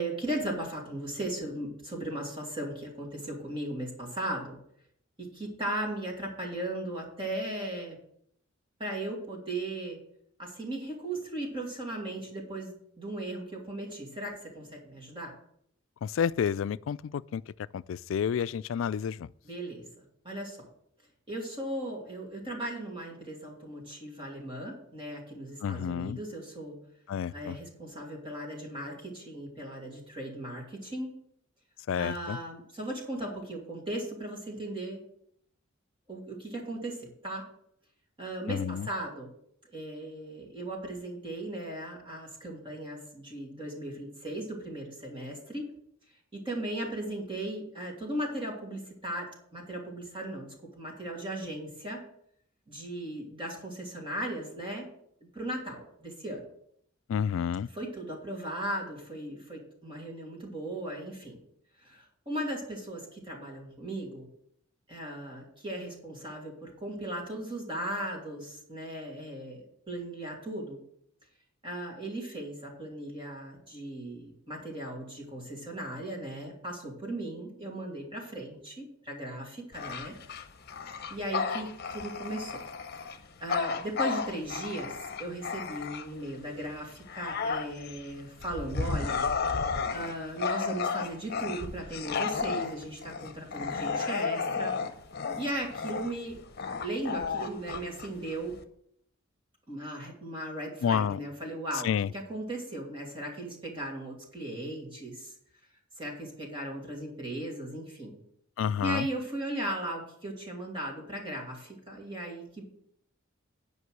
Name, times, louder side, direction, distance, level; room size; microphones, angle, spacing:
voice 1, 0.0-4.6 5.2-8.0 8.8-10.0 10.4-15.3 19.4-19.8 20.2-20.6 21.3-26.8 27.3-31.1 31.9-35.0 36.1-37.4 38.2-39.3 39.7-45.7 46.3-52.0 52.7-54.9 55.3-56.4 57.7-61.4 61.8-64.3 64.9-70.8 71.6-80.2 81.1-82.6 83.4-89.2 89.6-94.8 95.4-96.4 96.8-98.6 99.7-105.3 106.0-108.2 108.8-112.7, right 1 dB, 25° right, 2.6 m, -37 dB
voice 2, 16.0-17.4 17.7-19.3 25.6-26.2 27.1-27.6 31.9-32.4 38.5-38.9 57.1-57.7 100.8-101.2 101.8-102.1 108.6-109.1, left 8 dB, 75° left, 0.3 m, -30 dB
Bark / Growling, 79.7-86.3 86.7-98.6, left 5 dB, 50° left, 0.8 m, -33 dB
9.6 x 5.4 x 6.5 m
head